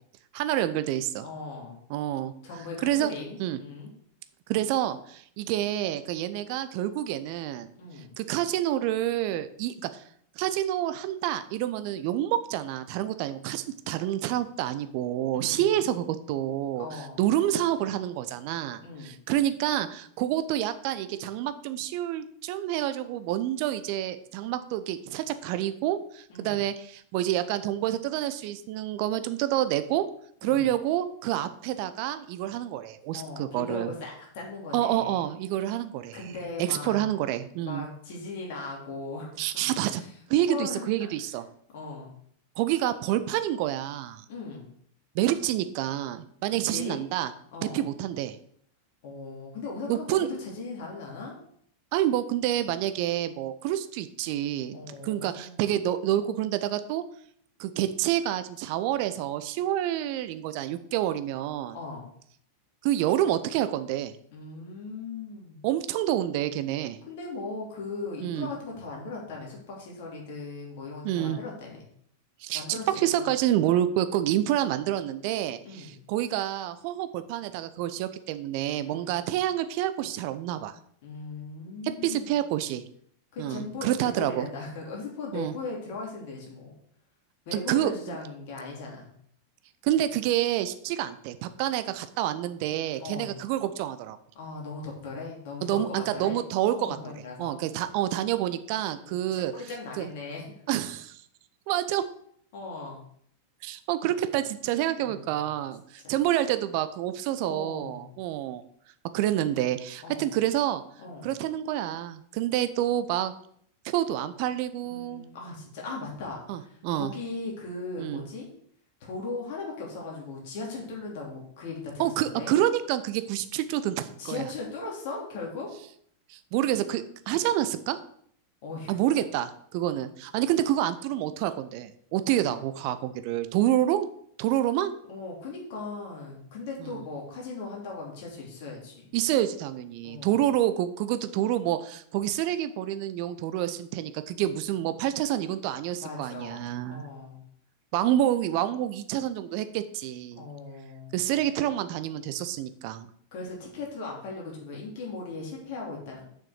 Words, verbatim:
하나로 연결돼 있어. 어. 어. 정보의 그래서, 컨트롤이. 음. 음. 그래서 이게, 그러니까 얘네가 결국에는 음. 그 카지노를, 이, 그러니까 카지노를 한다 이러면은 욕먹잖아. 다른 것도 아니고, 카지노 다른 사업도 아니고, 시에서 그것도 어. 노름 사업을 하는 거잖아. 음. 그러니까 그것도 약간 이게 장막 좀 씌울 쯤 해가지고, 먼저 이제 장막도 이렇게 살짝 가리고, 그 다음에 뭐 이제 약간 동부에서 뜯어낼 수 있는 거면 좀 뜯어내고, 그러려고 그 앞에다가 이걸 하는 거래. 옷 어, 그거를. 닦는 거래. 어, 어, 어. 이거를 하는 거래. 엑스포를 막, 하는 거래. 음. 막 지진이 나고. 아, 맞아. 그 얘기도 있어. 그 얘기도 있어. 어. 거기가 벌판인 거야. 음. 매립지니까 만약에 지진 난다. 어. 대피 못 한대. 어. 근데 높은 지진이 나지 않아? 아니 뭐 근데 만약에 뭐 그럴 수도 있지. 어. 그러니까 되게 넓, 넓고 그런 데다가 또 그 개체가 지금 사월에서 시월인 거잖아. 육 개월이면. 어. 그 여름 어떻게 할 건데? 음. 엄청 더운데 걔네. 근데 뭐 그 인프라 음. 같은 거 다 만들었다며. 숙박시설이든 뭐 이런 거 다 음. 만들었다며. 숙박시설까지는 모르고 꼭 인프라 만들었는데 음. 거기가 허허 벌판에다가 그걸 지었기 때문에 뭔가 태양을 피할 곳이 잘 없나 봐. 음. 햇빛을 피할 곳이. 그 음. 그렇다 하더라고. 스포 내부에 음. 들어가 있으면 되지 뭐. 그 주장인 게 아니잖아. 근데 그게 쉽지가 않대. 박간애가 갔다 왔는데 어. 걔네가 그걸 걱정하더라고. 아 너무 덥더래. 너무 너무 그러니까 너무 더울 것 같더래. 어, 그 다 어 다녀보니까 그 그 맞아. 어. 어 그렇겠다 진짜 생각해보니까 잼버리 할 때도 막 그 없어서 어 막 그랬는데 어. 하여튼 그래서 어. 그렇다는 거야. 근데 또 막 표도 안 팔리고. 아 진짜 아 맞다. 어, 어. 거기 그 음. 뭐지 도로 하나밖에 없어가지고 지하철 뚫는다고 그 얘기 다 들었어. 어 그 아, 그러니까 그게 구십칠조 든다는 거야. 지하철 뚫었어 결국? 모르겠어. 그 하지 않았을까? 어휴. 아 모르겠다 그거는. 아니 근데 그거 안 뚫으면 어떻게 할 건데? 어떻게 나고 가 거기를 도로로? 도로로만? 어 그니까 근데 또 뭐 음. 카지노 한다고 하면 지하철 있어야지. 있어야지 당연히. 어. 도로로 그, 그것도 도로 뭐 거기 쓰레기 버리는 용 도로였을 테니까 그게 무슨 뭐 팔 차선 이건 또 아니었을 맞아. 거 아니야. 어. 왕복 왕복 이 차선 정도 했겠지. 어. 그 쓰레기 트럭만 다니면 됐었으니까. 그래서 티켓도 안 팔려고 지금 인기몰이에 실패하고 있다는.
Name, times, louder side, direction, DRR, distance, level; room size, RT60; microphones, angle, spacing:
voice 1, 0.3-1.2 1.9-2.3 2.8-3.1 3.4-3.6 4.5-7.7 8.2-10.0 10.4-30.1 30.4-33.9 34.7-36.2 36.6-37.8 39.4-40.0 40.3-41.4 42.6-44.2 45.1-47.3 47.7-48.4 49.9-50.3 51.9-57.0 57.6-61.8 62.8-64.1 65.6-67.0 68.2-68.5 71.0-71.4 72.4-72.6 72.9-80.8 82.0-82.8 83.4-84.5 85.3-85.5 87.5-88.2 89.8-94.2 95.6-97.0 97.4-99.5 100.0-100.1 100.7-101.2 101.7-102.0 103.6-108.6 109.1-110.8 111.2-113.3 113.8-115.2 116.5-117.1 118.0-118.2 122.0-124.5 126.3-128.0 128.9-134.1 134.4-134.9 136.8-137.0 139.1-147.0 147.9-150.5 151.1-153.1, right 12 dB, 45° right, 12 dB, 0.7 m, -28 dB
voice 2, 1.2-1.8 2.4-3.9 7.8-8.1 15.3-15.8 16.8-17.2 18.8-19.2 26.3-26.6 30.4-30.7 33.1-35.2 36.1-37.0 37.6-39.6 39.9-40.1 40.5-41.1 41.7-42.1 44.3-44.7 46.5-47.0 47.5-47.8 49.0-51.4 54.7-55.7 61.7-62.1 64.3-65.6 67.0-71.9 72.5-73.3 74.5-74.7 75.6-75.9 78.8-79.1 81.0-82.4 83.3-86.7 87.4-89.1 93.0-93.3 94.3-96.4 96.7-97.6 99.0-100.5 102.5-103.0 105.0-105.2 106.0-106.1 107.4-108.1 110.0-110.3 111.0-111.3 114.8-118.5 119.0-122.5 124.2-125.8 128.6-128.9 135.1-139.1 140.0-140.4 146.0-147.4 150.3-151.3 153.3-156.3, left 3 dB, 50° left, -2 dB, 3.1 m, -38 dB
6.9 x 6.2 x 6.4 m, 0.65 s
figure-of-eight pair, 90°, 0 cm